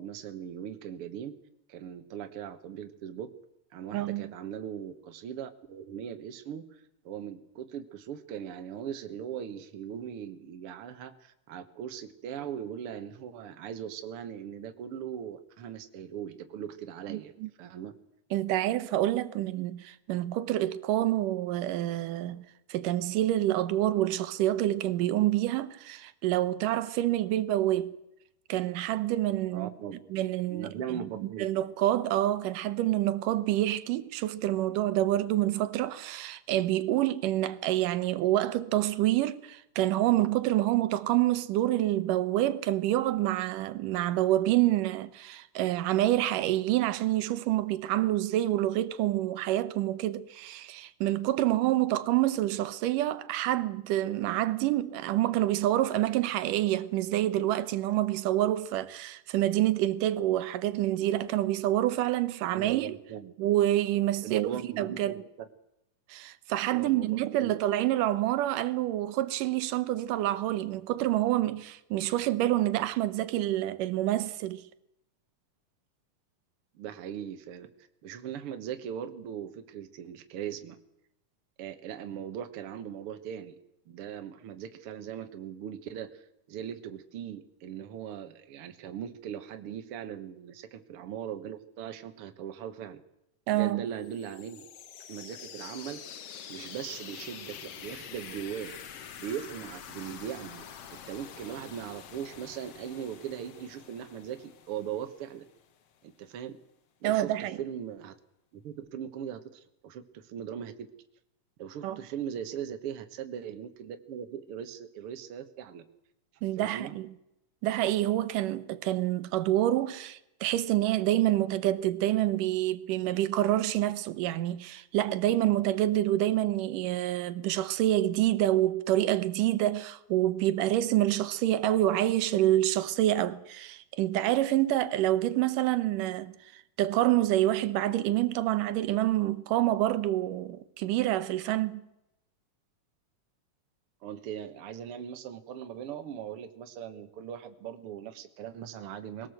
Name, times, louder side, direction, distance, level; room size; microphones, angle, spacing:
voice 1, 0.0-1.4 1.7-3.3 3.7-17.3 17.6-17.9 29.5-30.0 30.5-31.5 62.5-63.3 64.2-65.5 66.7-67.6 76.7-77.7 78.0-80.8 81.6-83.6 83.9-86.2 86.5-93.0 93.5-94.7 95.1-96.0 96.5-98.8 99.2-105.5 106.0-106.6 107.0-108.1 108.5-110.9 111.6-115.9 116.6-116.9 144.0-149.3, right 9 dB, 55° right, 1.9 m, -39 dB
voice 2, 17.1-17.5 18.3-22.4 22.7-28.0 28.5-29.7 30.1-30.7 31.4-62.9 63.4-64.5 64.8-65.2 66.1-74.6 93.5-93.8 107.0-107.6 111.8-112.0 116.4-117.1 117.6-141.8, right 14 dB, 90° right, 2.5 m, -27 dB
sound 1, 94.0-105.7, left 8 dB, 55° left, 2.0 m, -46 dB
21.5 x 18.0 x 7.8 m
omnidirectional pair, 3.7 m